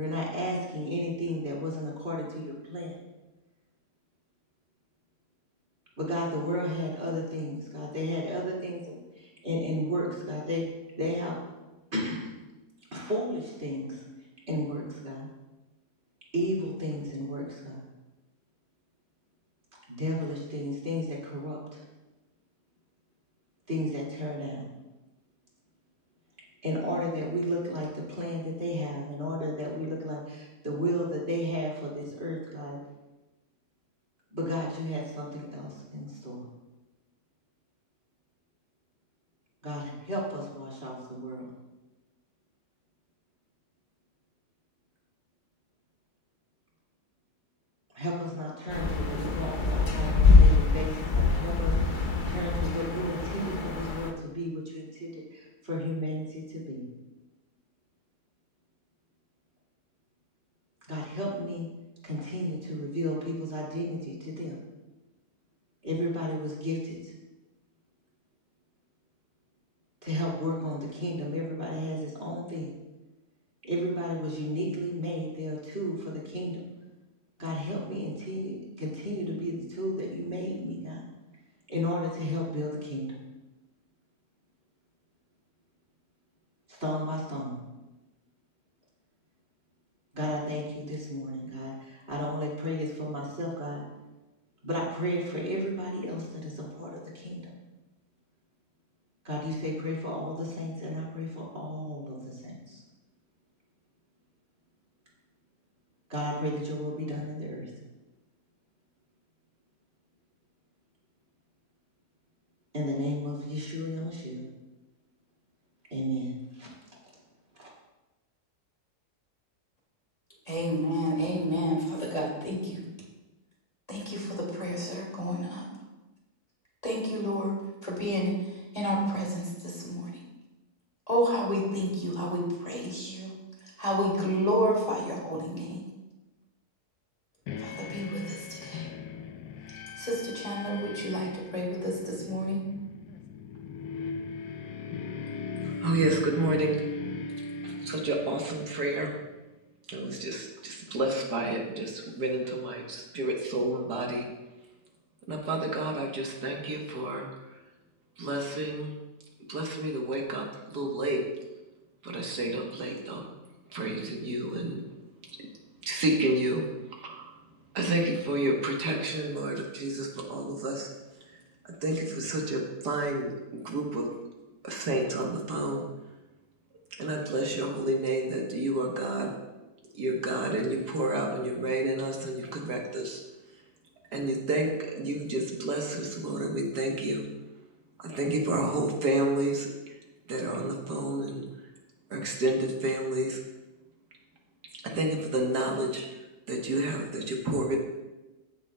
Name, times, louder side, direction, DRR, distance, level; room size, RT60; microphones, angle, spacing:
voice 1, 0.0-3.0 6.0-10.7 11.0-11.4 11.9-12.3 12.9-14.0 14.5-15.3 16.3-17.9 19.9-21.8 23.7-24.7 26.6-32.8 34.3-36.5 39.6-41.5 47.9-56.8 60.9-61.7 62.0-64.6 65.8-67.1 70.0-72.8 73.6-76.6 77.4-81.0 81.7-83.2 86.7-87.6 90.1-93.8 94.6-97.5 99.2-102.8 106.1-107.7 112.7-114.5 115.9-116.7 117.5-117.7, equal, 40° right, -4 dB, 2.6 m, -33 dB
sound 1, 48.7-54.1, left 4 dB, 40° left, 0.8 m, -24 dB
voice 2, 120.5-122.8 123.9-125.6 126.8-127.5 127.8-128.3 128.7-130.0 131.1-133.3 133.8-135.8 137.6-138.9 140.0-142.6, equal, 25° left, -4 dB, 2.2 m, -30 dB
sound 2, 137.5-149.5, left 4 dB, 75° left, 1.1 m, -38 dB
voice 3, 145.6-146.9 147.6-149.1 149.9-154.3 155.3-157.6 158.2-158.9 159.5-161.2 162.0-163.3 163.7-164.8 165.8-167.3 167.7-170.9 171.2-174.1 174.6-175.8 177.0-179.3 179.9-183.2 184.1-187.2 188.0-189.9 190.3-191.4 192.1-193.4 194.8-197.8, right 1 dB, 75° right, 0 dB, 1.8 m, -30 dB
15.0 x 7.0 x 2.2 m, 1.1 s
omnidirectional pair, 1.8 m